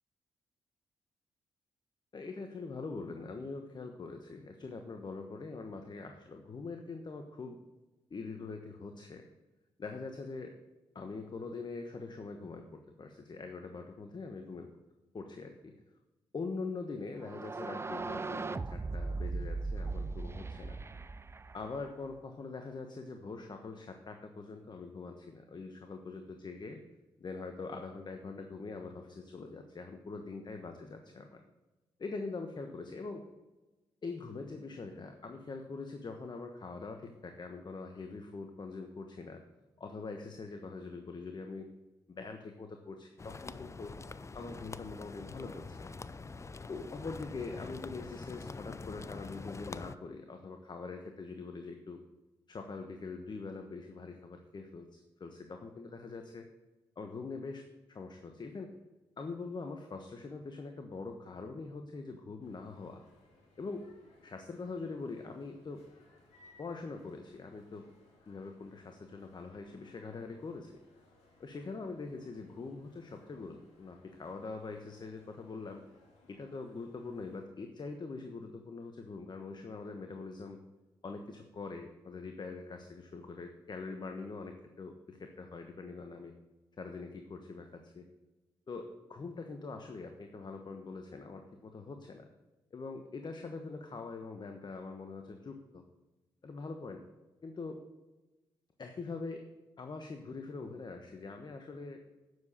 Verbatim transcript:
আ এটা অ্যাকচুয়ালি ভালো বললেন। আমিও খেয়াল করেছি। অ্যাকচুয়ালি আপনার বলার পরেই আমার মাথায় আসলো। ঘুমের কিন্তু আমার খুব irregularity হচ্ছে। দেখা যাচ্ছে যে আমি কোনো দিনে সঠিক সময়ে ঘুমায় পড়তে পারছি যে এগারোটা বারোটা টার মধ্যে আমি ঘুমিয়ে প পড়ছি আরকি। অন্যান্য দিনে দেখা যাচ্ছে রাত তিনটা চারটা বেজে যাচ্ছে, আমার ঘুম হচ্ছে না। আবার পর কখনো দেখা যাচ্ছে যে ভোর সকাল সাতটা আটটা পর্যন্ত আমি ঘুমাচ্ছি না। ওই সকাল পর্যন্ত জেগে দেন হয়তো আধা ঘন্টা এক ঘন্টা ঘুমিয়ে আবার অফিসে চলে যাচ্ছি। এখন পুরো দিনটাই বাজে যাচ্ছে আমার। এটা কিন্তু আমি খেয়াল করেছি এবং এই ঘুমের যে বিষয়টা আমি খেয়াল করেছি যখন আমার খাওয়া-দাওয়া ঠিক থাকে, আমি কোন হেভি ফুড কনজিউম করছি না অথবা এক্সারসাইজ এর কথা যদি বলি, যদি আমি ব্যায়াম ঠিকমতো করছি তখন কিন্তু আমার দিনটা মোটামুটি ভালো যাচ্ছে। তো অপরদিকে আমি যদি এক্সারসাইজ হঠাৎ করে টানা দুই তিন দিন না করি অথবা খাবারের ক্ষেত্রে যদি বলি যে একটু সকাল বিকেল দুই বেলা বেশি ভারী খাবার খেয়ে ফেলছ ফেলছি তখন কিন্তু দেখা যাচ্ছে আমার ঘুম নিয়ে বেশ সমস্যা হচ্ছে। ইভেন আমি বলব আমার ফ্রাস্ট্রেশন এর পেছনে একটা বড় কারণই হচ্ছে এই যে ঘুম না হওয়া এবং স্বাস্থ্যের কথাও যদি বলি আমি তো পড়াশোনা করেছি। আমি তো কিভাবে কোনটা স্বাস্থ্যের জন্য ভালো হয় সে বিষয়ে ঘাটাঘাটি করেছি। তো সেখানেও আমি দেখেছি যে ঘুম হচ্ছে সবচেয়ে গুরুত্বপূর্ণ। আপনি খাওয়া-দাওয়া বা এক্সারসাইজ এর কথা বললাম, এটা তো গুরুত্বপূর্ণই বাট এর চাইতেও বেশি গুরুত্বপূর্ণ হচ্ছে ঘুম। কারণ ওই সময় আমাদের মেটাবলিজম অনেক কিছু করে। আমাদের রিপেয়ার এর কাজ থেকে শুরু করে ক্যালোরি বার্নিং ও অনেক ক্ষেত্রে ওই ক্ষেত্রে হয় ডিপেন্ডিং অন আমি সারাদিনে কি করছি বা খাচ্ছি। তো ঘুমটা কিন্তু আসলেই আপনি একটা ভালো পয়েন্ট বলেছেন, আমার ঠিকমতো হচ্ছে না। এবং এটার সাথে কিন্তু খাওয়া এবং ব্যায়ামটা আমার মনে হচ্ছে যুক্ত। একটা ভালো পয়েন্ট। কিন্তু একইভাবে আবার সেই ঘুরে ফিরে ওখানে আসছি যে আমি আসলে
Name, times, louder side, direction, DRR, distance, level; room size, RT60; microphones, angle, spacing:
voice 1, 2.1-7.6 8.1-9.2 9.8-10.5 10.9-14.7 15.1-15.7 16.3-20.8 21.5-26.8 27.2-31.4 32.0-33.2 34.0-39.4 39.8-41.7 42.1-43.9 44.3-45.9 46.7-52.0 52.5-56.4 57.0-57.6 57.9-58.7 59.2-63.0 63.6-63.9 64.2-65.8 66.6-67.8 68.3-70.7 71.4-75.8 76.3-80.6 81.0-86.3 86.8-87.7 87.9-88.1 88.7-92.3 92.7-95.8 96.4-97.0 97.4-97.8 98.8-99.4 99.8-102.0, left 4 dB, 45° left, 5 dB, 1.2 m, -43 dB
sound 1, 17.2-22.0, right 3 dB, 25° right, 0.5 m, -38 dB
sound 2, 43.2-50.0, left 4 dB, 25° left, 0.5 m, -45 dB
sound 3, 62.4-77.4, left 2 dB, 75° left, 3.3 m, -65 dB
9.5 x 7.1 x 5.6 m, 1.1 s
supercardioid pair, 50°, 11 cm